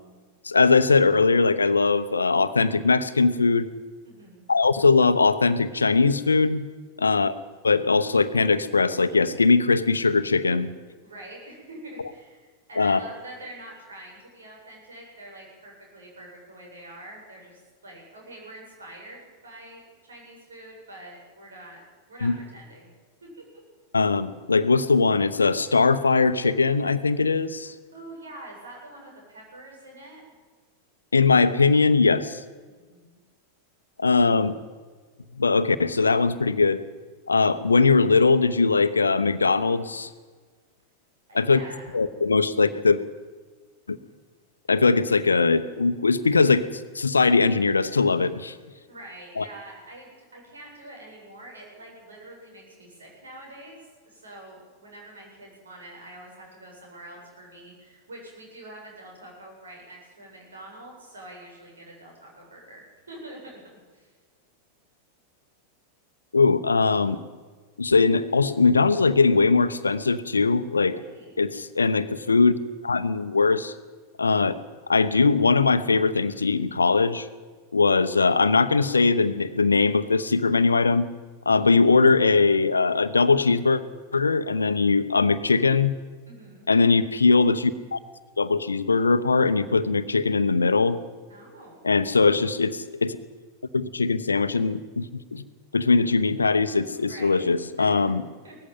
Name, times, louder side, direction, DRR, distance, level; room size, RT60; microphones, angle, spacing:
voice 1, 0.4-3.7 4.5-6.6 7.0-7.3 7.6-10.7 12.8-13.0 22.2-22.4 23.9-27.7 31.1-32.4 34.0-34.6 35.3-36.8 37.3-40.1 41.3-41.6 41.9-43.0 43.9-44.0 44.7-48.6 49.4-49.5 66.3-67.2 67.8-71.0 71.4-72.6 72.8-73.7 74.2-74.6 74.9-77.3 77.7-81.1 81.5-83.8 84.1-85.9 86.7-88.0 88.4-91.0 91.8-93.2 93.7-95.4 95.7-98.2, left 4 dB, 75° left, 13 dB, 0.9 m, -21 dB
voice 2, 4.0-4.5 11.0-21.8 22.1-22.9 23.2-23.4 27.6-30.2 32.8-33.2 41.3-41.9 48.7-53.8 54.1-63.6 63.9-64.1 70.9-71.3 86.3-86.7 91.3-91.9 96.9-97.4 97.8-98.1 98.4-98.5, right 1 dB, 70° right, -1 dB, 8.0 m, -45 dB
19.0 x 14.5 x 9.4 m, 1.5 s
figure-of-eight pair, 90°, 0 cm